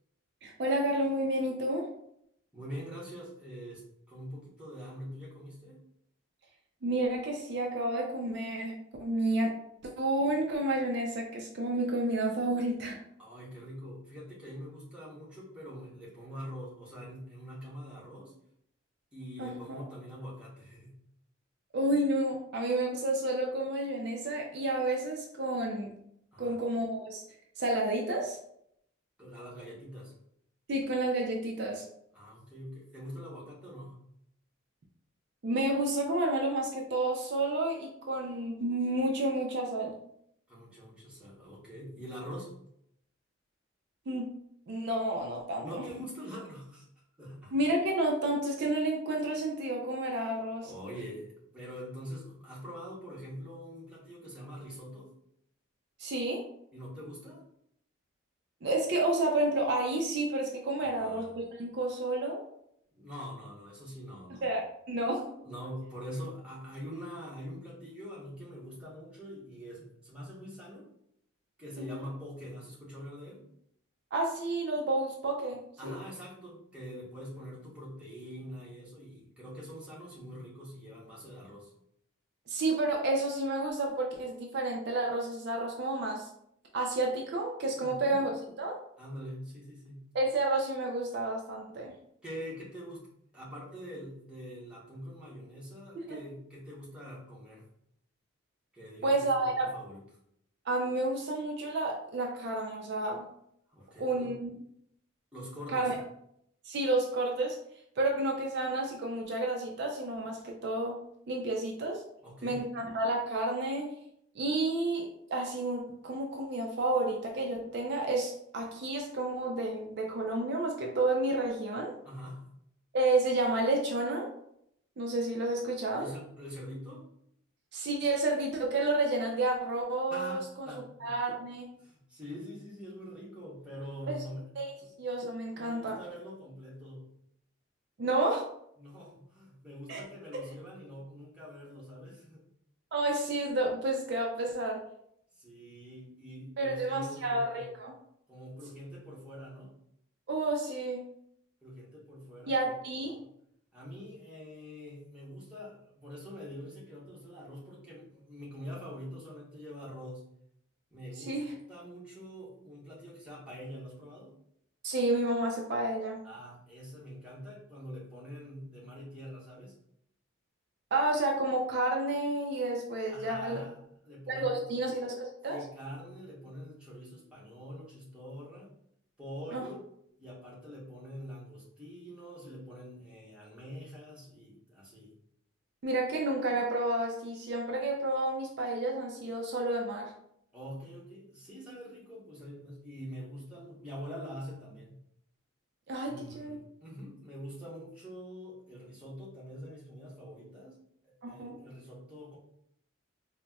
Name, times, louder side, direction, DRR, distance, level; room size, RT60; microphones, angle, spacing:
voice 1, 0.4-1.9 6.8-9.6 9.8-13.0 19.4-19.8 21.7-25.9 26.4-27.2 27.6-28.4 30.7-31.8 35.4-40.0 44.1-44.3 44.7-45.6 47.5-50.7 56.0-56.4 58.6-62.4 64.4-64.6 64.9-65.3 71.8-72.0 74.1-76.0 82.5-86.3 86.7-88.3 88.6-88.7 90.1-91.9 96.1-96.2 99.0-99.7 100.7-103.3 104.0-104.5 105.7-105.9 106.6-107.6 108.0-112.0 112.4-113.9 114.4-121.9 122.9-124.3 125.0-126.1 127.7-130.7 131.0-131.7 134.1-134.2 134.6-134.7 135.0-136.0 138.0-138.5 139.9-140.0 142.9-144.8 146.6-147.9 150.3-151.0 152.5-153.2 161.3-161.5 164.8-166.2 170.9-173.6 174.3-175.6 179.5-179.7 185.8-190.1 195.9-196.6 201.2-201.6, right 2 dB, 55° right, 0 dB, 0.4 m, -30 dB
voice 2, 2.5-5.8 13.2-18.3 19.1-21.0 26.3-26.6 29.2-30.1 32.1-34.0 40.5-42.5 45.6-46.9 47.2-47.5 50.6-55.1 56.7-57.4 60.8-61.4 62.9-64.6 65.4-70.9 71.6-73.4 75.8-81.7 87.8-88.2 89.0-90.1 92.2-93.1 93.3-97.7 98.7-100.0 103.7-104.4 105.3-106.0 112.2-112.6 122.0-122.5 126.0-127.1 130.1-131.2 131.8-134.5 134.8-134.9 135.5-137.1 138.8-142.4 145.3-147.7 148.3-149.7 151.6-153.3 153.7-160.3 160.9-161.4 161.7-164.3 166.2-169.7 173.1-174.6 175.5-178.7 179.2-179.9 180.2-185.1 190.5-195.0 196.0-200.8 201.0-202.4, equal, 5° right, -6 dB, 0.8 m, -45 dB
4.0 x 2.1 x 2.2 m, 0.72 s
head